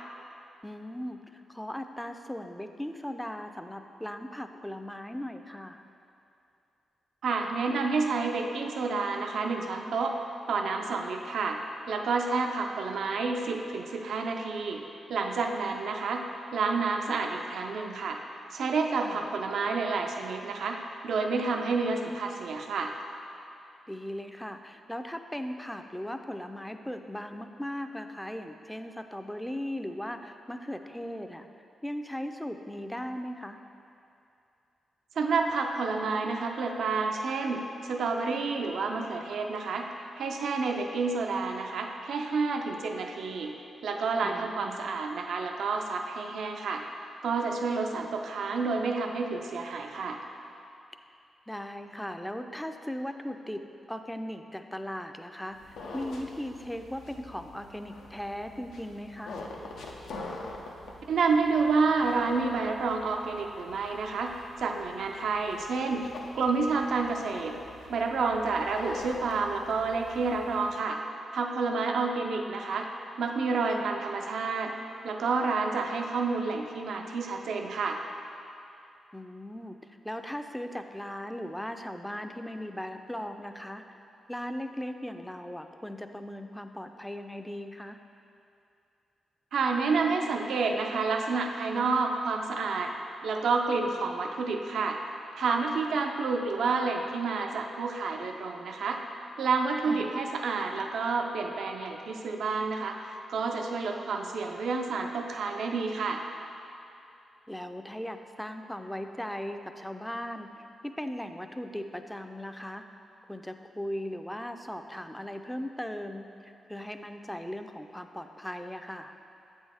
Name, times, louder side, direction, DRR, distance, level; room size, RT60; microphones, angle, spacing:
voice 1, 0.6-5.8 19.0-19.2 23.9-31.5 31.8-33.6 44.2-45.0 51.5-53.6 53.9-59.4 73.7-73.8 79.1-84.0 84.3-88.0 99.9-100.1 107.5-110.5 110.8-112.9 113.3-119.1, left 1 dB, 5° left, 7 dB, 0.4 m, -38 dB
voice 2, 7.2-10.2 10.5-11.6 11.9-14.8 15.1-16.2 16.5-18.2 18.5-22.9 35.2-39.9 40.2-46.8 47.2-50.2 61.1-66.1 66.3-67.6 67.9-71.0 71.3-72.9 73.2-74.7 75.0-78.0 89.5-92.9 93.2-95.0 95.4-99.0 99.4-106.2, right 4 dB, 75° right, 3 dB, 0.4 m, -29 dB
sound 1, 55.5-70.8, left 2 dB, 85° left, 0.6 m, -45 dB
7.9 x 4.4 x 3.4 m, 2.7 s
cardioid pair, 60°, 0 cm